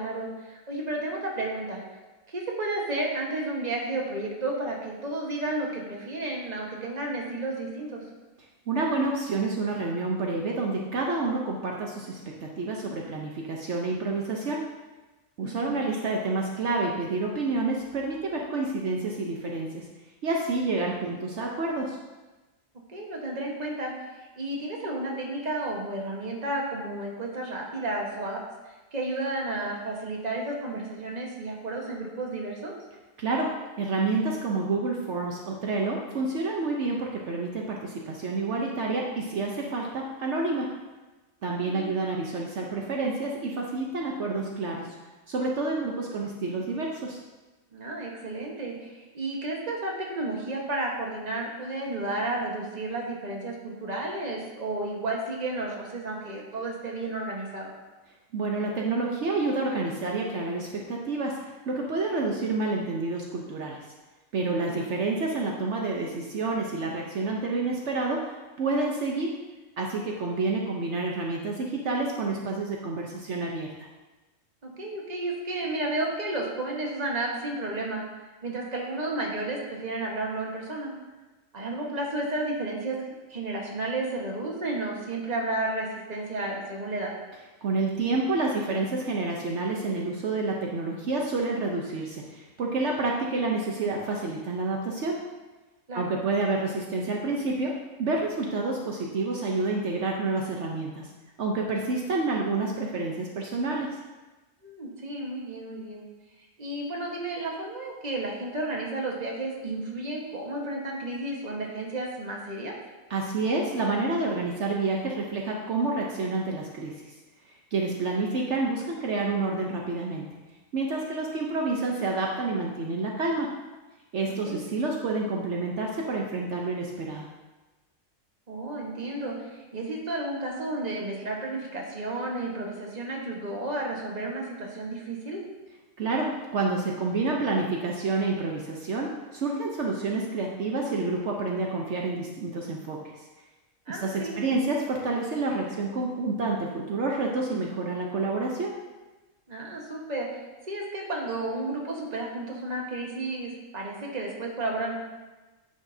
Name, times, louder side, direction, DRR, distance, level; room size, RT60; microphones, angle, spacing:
voice 1, 0.0-1.8 2.3-8.0 15.4-15.8 22.7-32.7 41.4-41.9 47.7-57.7 64.6-64.9 74.6-78.0 78.4-80.9 81.5-83.0 83.3-87.1 95.9-96.1 104.6-106.0 106.6-112.7 124.5-124.6 128.5-135.4 143.9-144.4 149.5-150.4 150.7-155.0, right 2 dB, 30° right, -1 dB, 1.4 m, -32 dB
voice 2, 8.7-14.6 15.4-19.9 20.2-22.0 33.2-33.5 33.8-40.7 41.4-44.9 45.3-47.2 58.3-63.8 64.3-69.4 69.8-73.7 87.6-95.2 95.9-101.1 101.4-104.0 113.1-117.0 117.7-120.3 120.7-123.6 124.1-127.3 136.0-143.0 143.9-148.8, right 3 dB, 60° right, 0 dB, 1.1 m, -29 dB
10.0 x 6.5 x 2.7 m, 1.2 s
omnidirectional pair, 1.4 m